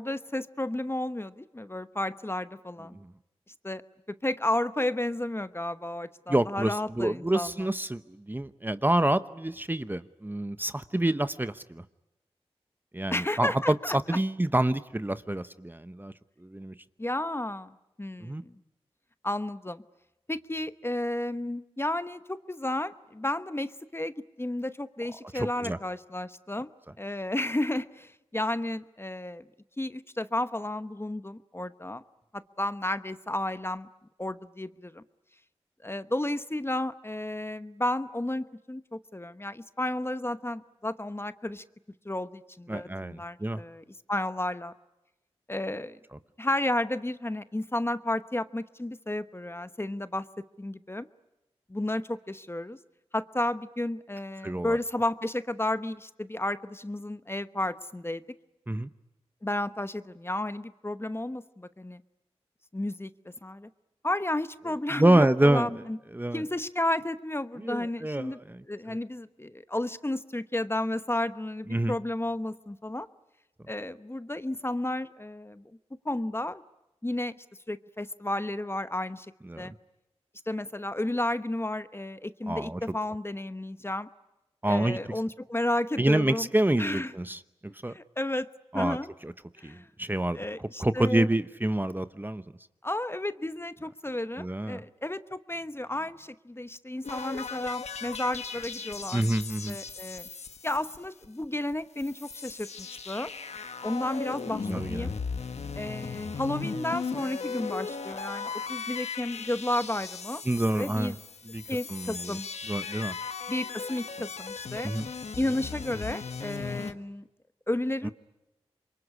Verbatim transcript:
Da ses problemi olmuyor değil mi böyle partilerde falan? İşte, pe pek Avrupa'ya benzemiyor galiba o açıdan. Yok, Daha burası rahatlar bu burası insanlar. nasıl diyeyim? Eee, daha rahat bir de şey gibi, ımm, sahte bir Las Vegas gibi. Yani, ha hatta sahte değil, dandik bir Las Vegas gibi yani daha çok benim için. Ya! Hı hı. Hımm. Anladım. Peki, emm, yani, çok güzel. Ben de Meksika'ya gittiğimde çok değişik A, çok şeylerle güzel. karşılaştım. Çok güzel. Eee, yani, eee, iki üç defa falan bulundum orada. Hatta neredeyse ailem orada diyebilirim. Eee, dolayısıyla, eee, ben onların kültürünü çok seviyorum. Ya, İspanyolları zaten zaten onlar karışık bir kültür olduğu için E böyle aynen, Türkler, değil mi? eee, İspanyollarla, eee, Çok. her yerde bir, hani, insanlar parti yapmak için bir sebep arıyor. Yani, senin de bahsettiğin gibi. Bunları çok yaşıyoruz. Hatta bir gün, Çok eee, seviyorlar böyle tabii. sabah beşe kadar bir, işte, bir arkadaşımızın ev partisindeydik. Hı hı. Ben hatta şey dedim, "Ya, hani, bir problem olmasın bak, hani, s müzik vs." "Hayır ya, hiç problem Değil yok mi? Değil falan. mi? Hani, Değil mi? kimse şikâyet etmiyor burada. Hani, şimdi, eee, hani, biz, eee, alışkınız Türkiye'den vs. hani, Hı bir hı. problem olmasın." falan. Eee, burada insanlar, eee, bu bu konuda yine, işte, sürekli festivalleri var aynı şekilde. İşte, mesela Ölüler Günü var, eee, ekim'de. A! İlk O çok defa güzel. onu deneyimleyeceğim. A, ona Eee, gitmek onu çok istiyorsun. merak E, yine ediyorum. Meksika'ya mı gideceksiniz yoksa? Evet. Hı A, hı. çok iyi, o çok iyi. Şey vardı, Eee, Co Coco diye işte bir film vardı hatırlar mısınız? A, evet, Disney'i çok severim. Değil mi? Eee, evet, çok benziyor. Aynı şekilde, işte, insanlar mesela mezarlıklara Hı gidiyorlar, hı, hı hı. işte, eee Ya, aslında bu gelenek beni çok şaşırtmıştı. Ondan biraz Güzel bir bahsedeyim. gelenek. Eee, Halloween'den sonraki gün başlıyor. Yani, otuz bir Ekim Cadılar Bayramı Doğru, ve aynen. bir bir iki Kasım Kasım. oluyor. Değil mi? bir Kasım, iki Kasım, işte. Hı hı. İnanışa göre, emm, Hı. ölülerin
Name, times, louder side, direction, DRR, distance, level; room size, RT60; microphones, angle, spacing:
voice 1, 0.0-2.9 3.6-3.8 4.2-7.5 13.1-14.0 17.0-17.7 18.0-18.5 19.2-19.8 20.3-26.7 27.0-29.4 29.8-32.0 32.3-33.9 34.2-35.0 35.8-41.6 42.0-44.7 45.5-46.0 46.4-50.2 50.6-51.1 51.7-52.8 53.1-58.2 59.4-62.0 62.7-63.7 64.0-66.0 66.3-68.4 68.7-73.1 73.7-75.7 76.0-76.6 77.0-77.3 77.7-79.3 79.6-79.7 80.5-84.1 84.7-86.5 86.8-87.1 87.9-88.5 88.7-89.1 89.6-89.9 90.3-91.4 92.8-99.3 99.7-100.3 100.6-103.3 103.8-105.1 105.8-110.4 110.7-111.2 111.7-112.5 113.5-114.9 115.4-117.2 117.7-118.1, left 1 dB, 20° left, 12 dB, 1.0 m, -32 dB
voice 2, 6.3-11.8 12.9-16.1 16.4-16.7 18.2-18.4 25.3-25.8 42.7-43.6 54.4-54.8 58.7-58.9 64.9-65.7 66.1-66.4 67.6-69.0 71.7-72.0 79.4-79.7 82.5-82.8 84.6-85.0 86.0-87.4 87.8-87.9 88.7-89.0 89.2-89.3 89.6-92.4 94.4-94.8 99.1-99.8 104.6-105.1 110.4-111.1 111.5-111.6 111.9-112.4 112.7-113.1 114.8-115.1 118.0-118.1, right 1 dB, 20° right, 12 dB, 0.9 m, -27 dB
sound 1, 97.0-101.4 101.7-101.8 102.0-116.9, left 5 dB, 80° left, 1.3 m, -37 dB
26.5 x 23.5 x 9.8 m, 0.96 s
cardioid pair, 40°, 11 cm